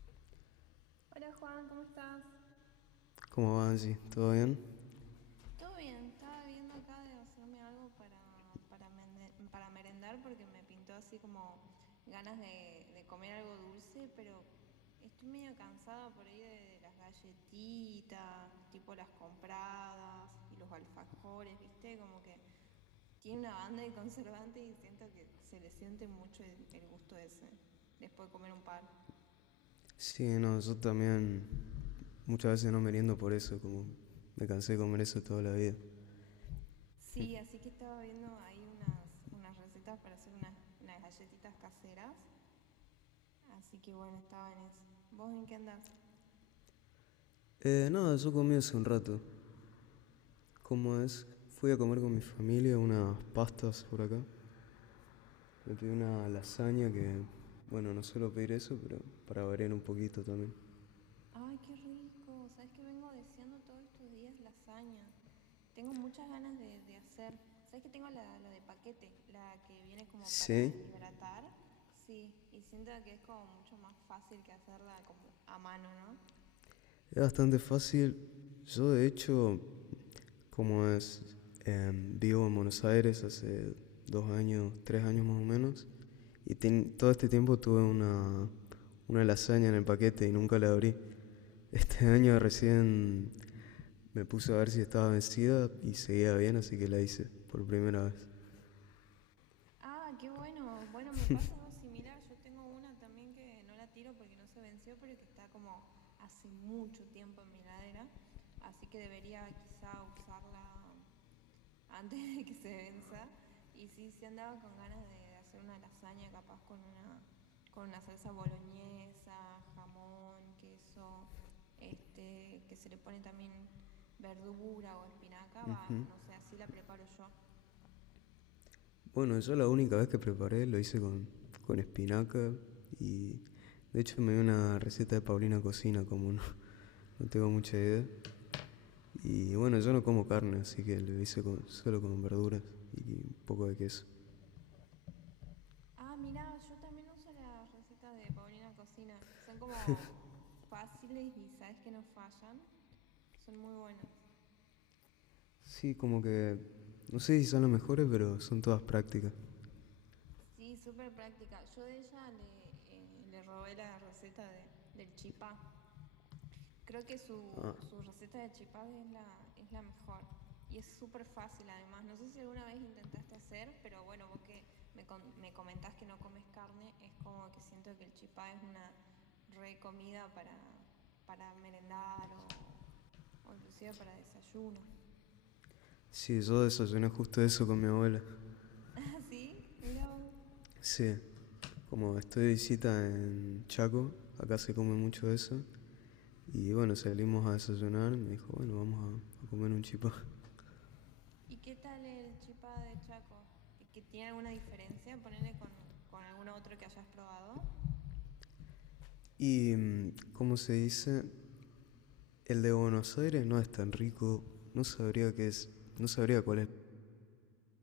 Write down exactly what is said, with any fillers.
Hola Juan, ¿cómo estás? ¿Cómo va, Ansi? ¿Todo bien? Todo bien, estaba viendo acá de hacerme algo para, para, para merendar porque me pintó así como ganas de, de comer algo dulce, pero estoy medio cansada por ahí de, de las galletitas, tipo las compradas y los alfajores, ¿viste? Como que tiene una banda de conservante y siento que se le siente mucho el, el gusto ese, después de comer un par. Sí, no, yo también muchas veces no meriendo por eso, como me cansé de comer eso toda la vida. Sí, así que estaba viendo ahí unas, unas recetas para hacer unas, unas galletitas caseras, así que bueno, estaba en eso. ¿Vos en qué andás? Eh, nada, yo comí hace un rato. ¿Cómo es? Fui a comer con mi familia unas pastas por acá. Me pedí una lasaña que, bueno, no suelo pedir eso, pero para variar un poquito también. Ay, qué rico. ¿Sabes que vengo deseando todos estos días lasaña? Tengo muchas ganas de, de hacer. ¿Sabes que tengo la, la de paquete? La que viene como para ¿Sí? hidratar. Sí, y siento que es como mucho más fácil que hacerla como a mano, ¿no? Es bastante fácil. Yo, de hecho, como es, eh, vivo en Buenos Aires hace dos años, tres años más o menos, y ten, todo este tiempo tuve una, una lasaña en el paquete y nunca la abrí. Este año recién me puse a ver si estaba vencida y seguía bien, así que la hice por primera vez. Ah, qué bueno. Bueno, me pasa algo similar. Yo tengo una también que no la tiro porque no se venció, pero que está como hace mucho tiempo en mi heladera, así que debería quizá usarla antes de que se venza. Y sí, sí andaba con ganas de hacer una lasaña capaz con una con una salsa boloñesa, jamón, queso, este, que se le pone también verdura o espinaca, va, uh-huh. No sé, así la preparo yo. Bueno, yo la única vez que preparé lo hice con, con espinaca y de hecho me dio una receta de Paulina Cocina, como no, no tengo mucha idea. Y bueno, yo no como carne, así que lo hice con, solo con verduras y un poco de queso. Ah, mirá, yo también uso las recetas de Paulina Cocina. Son como fáciles y sabes que no fallan. Son muy buenas. Sí, como que, no sé si son las mejores, pero son todas prácticas. Sí, súper prácticas. Yo de ella le, eh, le robé la receta de, del chipá. Creo que su, ah. su receta de chipá es la, es la mejor. Y es súper fácil además. No sé si alguna vez intentaste hacer, pero bueno, vos que me, me comentás que no comes carne, es como que siento que el chipá es una re comida para, para merendar o, o inclusive para desayuno. Sí, yo desayuné justo eso con mi abuela. ¿Ah, sí? Mirá vos. Sí, como estoy de visita en Chaco, acá se come mucho eso. Y bueno, salimos a desayunar, me dijo, bueno, vamos a, a comer un chipá. ¿Y qué tal el chipá de Chaco? ¿Que tiene alguna diferencia? Ponele con, con algún otro que hayas probado. Y, ¿cómo se dice? El de Buenos Aires no es tan rico, no sabría qué es, no sabría cuál es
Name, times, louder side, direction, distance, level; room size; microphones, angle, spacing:
voice 1, 1.1-2.3 5.6-14.5 15.0-22.8 23.2-27.6 28.0-28.9 37.0-42.2 43.4-44.8 45.1-45.8 61.3-65.1 65.8-67.4 67.7-71.5 71.9-76.2 99.8-108.3 108.6-111.1 111.9-117.3 117.7-121.3 121.8-127.3 146.0-150.2 150.7-152.7 153.4-154.1 160.6-165.6 166.5-170.3 170.7-179.2 179.5-180.9 181.3-182.8 183.4-184.9 188.9-190.4 201.5-203.5 203.8-207.7, right 14 dB, 65° right, 1.7 m, -53 dB
voice 2, 3.4-4.6 30.0-31.4 31.7-31.8 32.3-34.0 34.4-35.8 36.5-36.6 38.8-39.0 47.6-49.2 50.7-51.2 51.6-54.2 55.7-57.3 57.7-59.0 59.3-60.5 70.3-70.7 77.1-78.1 78.7-79.6 80.6-81.2 81.6-83.7 84.1-85.8 86.5-88.5 89.1-91.0 91.7-93.3 93.6-93.8 94.1-98.1 101.3-101.4 125.7-126.1 129.1-131.3 131.7-132.6 133.0-133.4 133.9-136.5 137.2-138.7 139.1-142.6 143.0-144.0 148.3-148.4 149.9-150.0 155.7-156.6 157.1-159.3 167.6-167.7 186.1-188.3 190.8-191.2 191.6-195.6 196.5-199.2 199.5-200.3 205.4-205.5 207.8-208.0 209.4-211.3 212.5-214.4 214.7-215.7 216.0-216.7, left 18 dB, 55° left, 0.6 m, -33 dB
24.5 x 23.0 x 9.0 m
hypercardioid pair, 95°, 8 cm